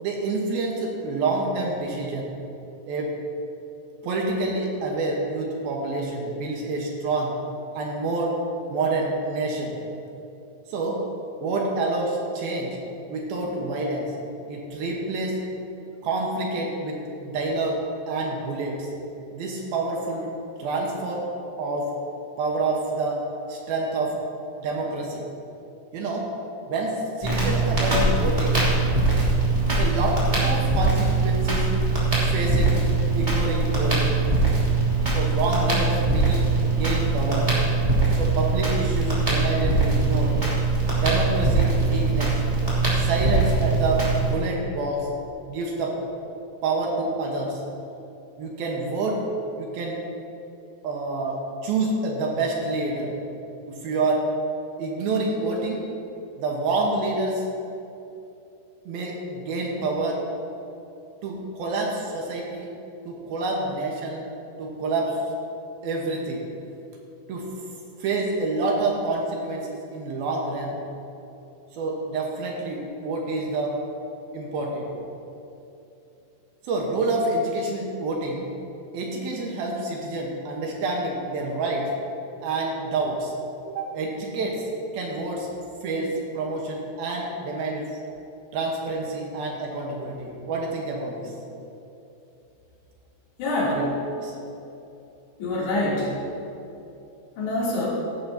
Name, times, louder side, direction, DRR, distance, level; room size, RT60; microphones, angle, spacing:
voice 1, 0.0-2.3 2.9-3.1 4.0-7.3 7.8-8.4 8.7-9.8 10.7-11.0 11.4-12.8 13.1-14.1 14.5-15.4 16.0-17.8 18.1-18.9 19.3-20.3 20.6-21.2 21.6-21.9 22.4-23.2 23.5-24.2 24.6-25.3 25.9-26.3 26.7-28.6 29.8-31.7 32.3-32.8 33.1-34.2 35.1-37.5 38.1-40.4 40.9-42.4 42.9-45.1 45.5-46.0 46.6-47.6 48.4-49.2 49.6-50.0 50.8-53.1 53.7-54.2 54.8-55.8 56.4-57.4 58.9-60.2 61.2-62.7 63.1-64.2 64.6-65.2 65.8-66.4 67.3-67.4 68.0-70.7 71.7-73.8 74.3-74.9 76.6-78.5 78.9-81.9 82.4-83.3 83.7-84.6 84.9-85.5 85.8-87.9 88.5-91.3 93.7-93.9 94.2-94.3, right 2 dB, 70° right, -1 dB, 2.8 m, -27 dB
Crackle, 27.2-44.3, right 3 dB, 15° right, 2.4 m, -22 dB
voice 2, 93.4-93.9 95.4-96.2 97.4-97.9, left 1 dB, 75° left, -7 dB, 5.2 m, -25 dB
16.5 x 12.0 x 2.9 m, 2.8 s
omnidirectional pair, 4.9 m